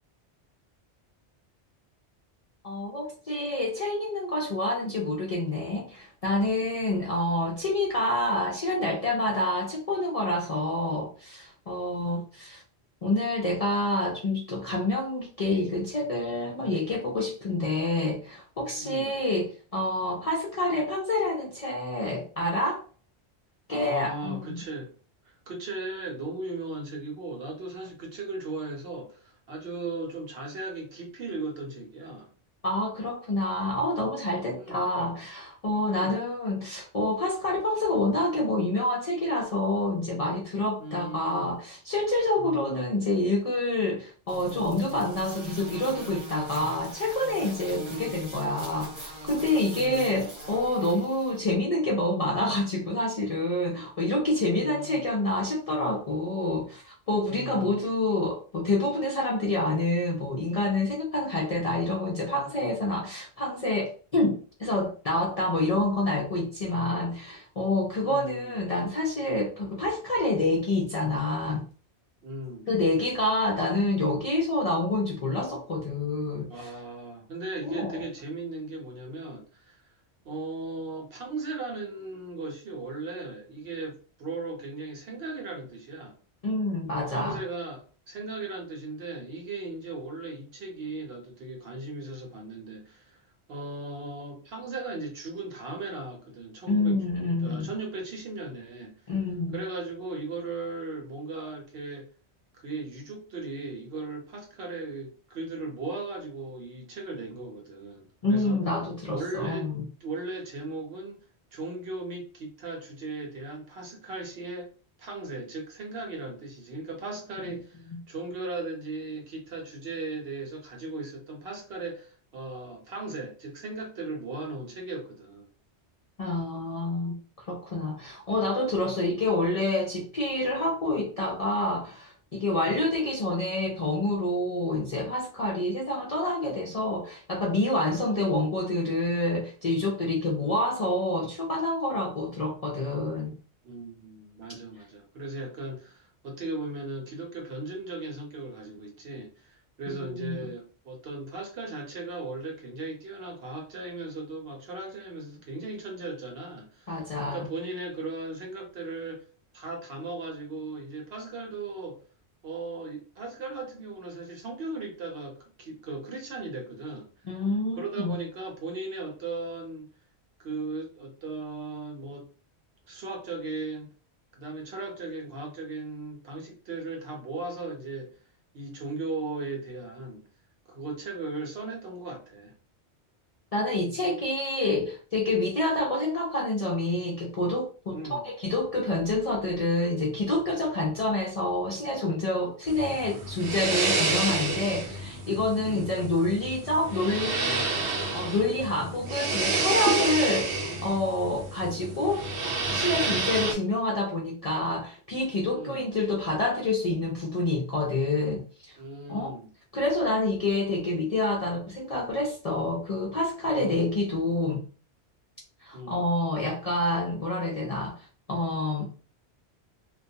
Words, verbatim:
어, 혹시 책 읽는 거 좋아하는지 모르겠네. 나는, 어, 취미가 시간 날 때마다 책 보는 거라서, 어, 오늘 내가 좀 또 감명 깊게 읽은 책을 한번 얘기해보고 싶은데, 혹시, 어, 파스칼의 팡세라는 책 알아? 꽤, 아, 그 음, 책. 그 책 너무 유명한 책이고, 나도 사실 그 책을 좋아해서 아주 좀 자세하게 깊이 읽었던 책이야. 아, 그렇구나. 어, 너무 잘 됐다. 어, 음, 나는, 어, 파스칼이 평소가 워낙에 뭐 유명한 책이라서 이제 많이 들어보다가 음, 음, 실질적으로는 이제 읽을, 어, 좀 엄두가 안 나서 계속 미뤄두고 있다가 최근에 이제 보게 된 거야. 근데 이게, 음, 어, 너무 재밌는 게 너무 많아가지고 사실은 어, 이렇게 재미난 음, 책이었나 싶더라고. 뭐 우리가 음, 모두 뭐 대부분의 사람들이 아는 뭐 인간은 생각하는 갈대다 이런 거 이제 팡세에서나 팡세에서 나왔다 뭐 이런 건 알고 있지만 어 음, 그거는 난 사실 그 파스칼의 내기 있잖아. 그 음. 내기가 나는 여기에서 나온 건지 몰랐었거든. 아, 근데 이게 되게 어, 재밌는 게 뭐냐면, 어, 팡세라는 것이 원래 이게 불어로 굉장히 생각이라는 뜻이야. 음, 맞아. 팡세가 생각이라는 뜻인데, 이게 이제 원래 이 책이 나도 되게 관심 있어서 봤는데, 어, 팡세가 이제 죽은 다음에 나왔거든. 음, 천구백, 어, 음, 천육백칠십 년에. 음, 그래가지고 이거를 뭔가 이렇게 그의 유족들이 이거를 파스칼의 글들을 모아가지고 이 책을 낸 거거든. 음, 그래서 나도 들었어. 원래, 음, 원래 제목은 종교 및 기타 주제에 대한 파스칼 시의 탕세, 즉 생각이라는 뜻이지. 그러니까 파스칼이 종교라든지 기타 주제에 대해서 가지고 있었던 파스칼의 어, 탕세, 즉 생각들을 모아놓은 책이었거든. 아, 그렇구나. 어, 나도 들었어. 이게 원래 지피를 하고 있다가 이게 완료되기 전에 병으로 이제 파스칼이 세상을 떠나게 돼서 약간 미완성된 원고들을 이제 유족들이 이렇게 모아서 출간한 거라고 들었거든. 음, 맞아, 맞아. 그래서 약간 어떻게 보면은 기독교 변증적인 성격을 가지고 있지. 그래서 음, 이제 어떤 파스칼 자체가 원래 굉장히 뛰어난 과학자이면서도 막 철학자이면서도 굉장히 천재였잖아. 그러니까 맞아. 본인의 그런 생각들을 다 담아가지고 이제 파스칼도 어, 이 파스칼 같은 경우는 사실 성경을 읽다가 그, 기- 그 크리스찬이 됐거든. 그러다 음, 보니까 본인의 어떤 그 어떤 뭐 수학적인 그다음에 철학적인 과학적인 방식들을 다 모아서 이제 이 종교에 대한 그거 책을 써냈던 것 같아. 나는 이 책이 되게 위대하다고 생각하는 점이 이렇게 보도, 음, 보통의 기독교 변증서들은 이제 기독교적 관점에서 신의 존재, 신의 존재를 인정하는데 이거는 음, 이제 논리적, 논리, 어, 논리학 혹은 이제 철학을 어, 가지고 신의 존재를 증명하다 보니까 음, 비기독교인들도 받아들일 수 있는 부분이 있거든. 어? 음, 그래서 나는 이게 되게 위대하다고 생각을 했어. 그 파스칼의 음, 내기도, 음, 어, 약간, 뭐라 그래야 되나, 어,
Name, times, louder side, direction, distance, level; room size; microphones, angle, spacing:
voice 1, 2.6-12.6 13.0-22.8 23.7-24.6 32.6-71.6 72.7-76.7 77.7-78.0 86.4-87.4 96.7-97.7 99.1-99.6 108.2-109.9 117.4-117.5 117.9-118.0 126.2-127.2 127.5-143.3 150.0-150.4 156.9-157.5 167.3-168.2 183.5-197.9 198.1-208.8 209.1-209.4 209.7-214.6 215.6-218.9, left 2 dB, 55° left, 0.4 m, -28 dB
voice 2, 18.8-19.2 23.7-24.9 25.2-32.3 34.5-34.9 35.9-36.2 40.8-41.5 42.4-42.8 47.7-48.2 49.7-50.3 54.6-55.0 57.3-57.9 68.0-68.6 72.2-72.7 76.5-79.8 80.2-86.1 87.1-93.2 93.5-97.1 97.4-99.0 99.5-102.1 102.5-108.6 109.1-109.7 110.0-111.2 111.5-114.7 115.0-125.5 128.8-129.1 132.6-132.8 137.8-138.1 140.4-140.5 143.6-159.2 159.5-162.0 162.4-167.1 167.8-169.9 170.4-172.2 172.9-173.9 174.3-178.1 178.5-180.2 180.7-182.5 187.9-188.3 195.6-196.0 205.5-205.9 208.8-209.5 213.5-214.0 215.7-216.1, right 2 dB, 65° right, 0.9 m, -37 dB
sound 1, 44.3-51.4, right 1 dB, 40° right, 0.5 m, -42 dB
sound 2, 192.7-203.5, right 3 dB, 85° right, 0.9 m, -29 dB
2.3 x 2.1 x 2.6 m
omnidirectional pair, 1.1 m